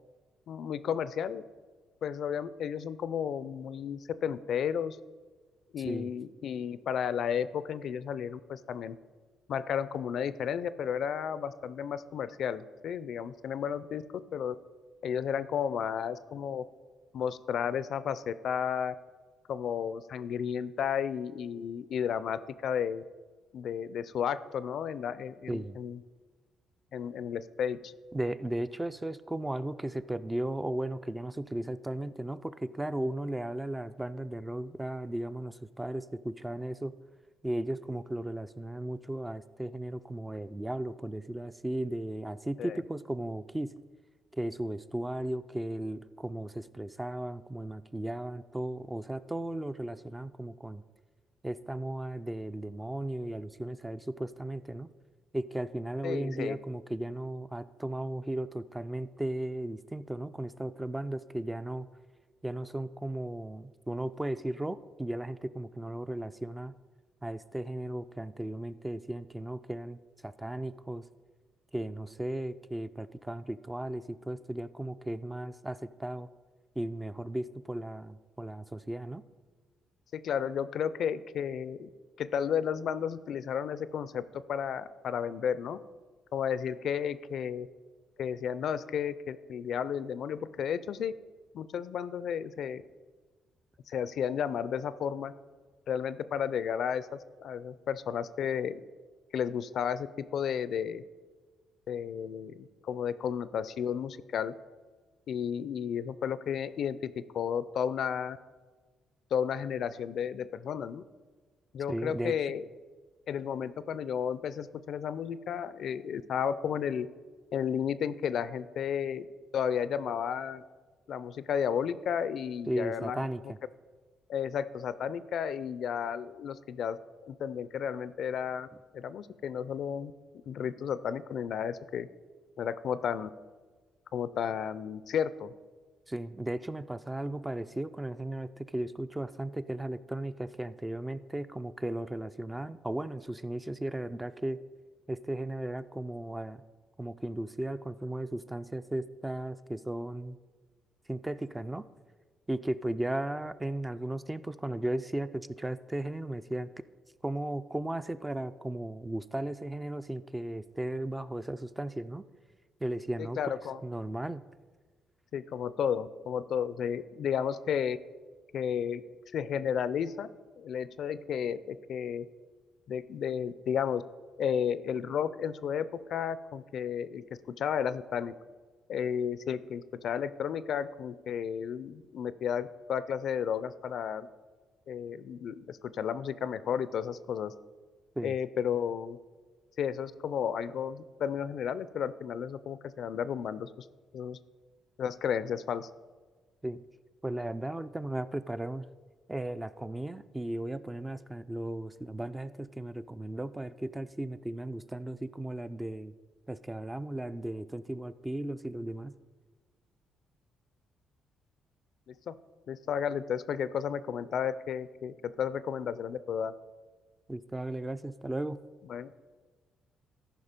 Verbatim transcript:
muy comercial, pues obviamente ellos son como muy setenteros Sí, y, y para la época en que ellos salieron, pues también marcaron como una diferencia, pero era bastante más comercial, ¿sí? Digamos, tienen buenos discos, pero ellos eran como más como mostrar esa faceta como sangrienta y, y- y dramática de, de, de su acto, ¿no? En la, en, en, sí. en- en- en el stage. De, de hecho, eso es como algo que se perdió o bueno, que ya no se utiliza actualmente, ¿no? Porque claro, uno le habla a las bandas de rock, a, digamos, a nuestros padres que escuchaban eso y ellos como que lo relacionaban mucho a este género como del diablo, por decirlo así, de así Eh, típicos como Kiss, que su vestuario, que el, cómo se expresaban, cómo se maquillaban, todo, o sea, todo lo relacionaban como con esta moda del demonio y alusiones a él supuestamente, ¿no? Y que al final hoy sí, en día sí. como que ya no ha tomado un giro totalmente distinto, ¿no? Con estas otras bandas que ya no, ya no son como, uno puede decir rock y ya la gente como que no lo relaciona a este género que anteriormente decían que no, que eran satánicos, que no sé, que practicaban rituales y todo esto ya como que es más aceptado y mejor visto por la, por la sociedad, ¿no? Sí, claro, yo creo que, que, que tal vez las bandas utilizaron ese concepto para, para vender, ¿no? Como decir que, que, que decían, no, es que, que el diablo y el demonio, porque de hecho sí, muchas bandas se, se, se hacían llamar de esa forma realmente para llegar a esas, a esas personas que, que les gustaba ese tipo de, de, de- como de connotación musical y, y eso fue lo que identificó toda una toda una generación de, de personas, ¿no? Yo Sí, creo de hecho, que en el momento cuando yo empecé a escuchar esa música, eh, estaba como en el en el límite en que la gente todavía llamaba la música diabólica y sí, ya la- como satánica. que, eh, exacto, satánica y ya los que ya entendían que realmente era, era música y no solo un rito satánico ni nada de eso que no era como tan, como tan cierto. Sí, de hecho me pasa algo parecido con el género este que yo escucho bastante, que es la electrónica, que anteriormente como que lo relacionaban, o bueno, en sus inicios sí era verdad que este género era como, ah, como que inducía al consumo de sustancias estas que son sintéticas, ¿no? Y que pues ya en algunos tiempos cuando yo decía que escuchaba este género me decían, que, ¿cómo, cómo hace para como gustarle ese género sin que esté bajo esas sustancias, ¿no? Yo le decía, Sí, no, claro, pues con, normal. sí, como todo, como todo. Sí, digamos que, que se generaliza el hecho de que, de que de, de, digamos, eh, el rock en su época con que el que escuchaba era satánico. Eh, si el que escuchaba electrónica con que él metía toda clase de drogas para eh, escuchar la música mejor y todas esas cosas. Sí. Eh, pero sí, eso es como algo, términos generales, pero al final eso como que se van derrumbando sus, sus- esas creencias falsas. Sí, pues la verdad ahorita me voy a preparar un- eh, la comida y voy a ponerme las, ca- los, las bandas estas que me recomendó para ver qué tal si me terminan gustando así como las de las que hablamos, las de veintiuno Pilots y los demás. ¿Listo? Listo, hágale. Entonces cualquier cosa me comenta a ver qué, qué, qué otras recomendaciones le puedo dar. Listo, hágale, gracias, hasta luego. Bueno.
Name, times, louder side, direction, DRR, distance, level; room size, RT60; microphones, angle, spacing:
voice 1, 0.5-1.4 2.0-5.0 5.7-9.0 9.5-14.0 14.3-14.6 15.0-16.7 17.1-18.9 19.5-23.0 23.5-26.0 26.9-27.9 42.6-42.8 56.0-56.6 80.1-81.9 82.2-84.2 84.5-85.8 86.3-87.7 88.2-91.1 91.5-92.8 93.9-95.3 95.9-98.8 99.3-101.0 101.9-104.5 105.3-108.4 109.3-111.0 111.7-112.6 113.3-117.1 117.5-119.3 119.5-120.6 121.1-123.3 124.3-127.0 127.3-128.7 128.9-130.1 130.5-132.1 132.6-133.3 134.1-135.5 163.2-163.8 165.3-168.0 168.5-169.0 169.3-170.3 170.6-172.3 172.9-174.0 174.4-178.3 178.9-184.3 184.9-187.5 188.2-189.2 189.8-193.9 194.1-194.4 195.0-195.9 212.1-212.4 212.7-216.5 218.9-219.3, left 8 dB, 65° left, 15 dB, 0.4 m, -33 dB
voice 2, 25.5-25.8 28.1-36.9 37.4-43.7 44.3-50.8 51.4-54.9 55.3-61.9 62.4-66.7 67.2-71.0 71.7-76.3 76.8-79.2 111.9-112.3 122.7-123.6 136.1-144.6 145.1-146.6 147.0-150.4 151.1-151.9 152.5-156.8 157.2-162.2 162.8-163.4 163.8-164.4 188.2-188.4 196.6-196.8 197.2-198.9 199.3-206.1 206.5-209.2 217.3-218.6, right 1 dB, 15° right, 12 dB, 0.4 m, -36 dB
13.5 x 5.4 x 5.2 m, 1.4 s
cardioid pair, 90°, 0 cm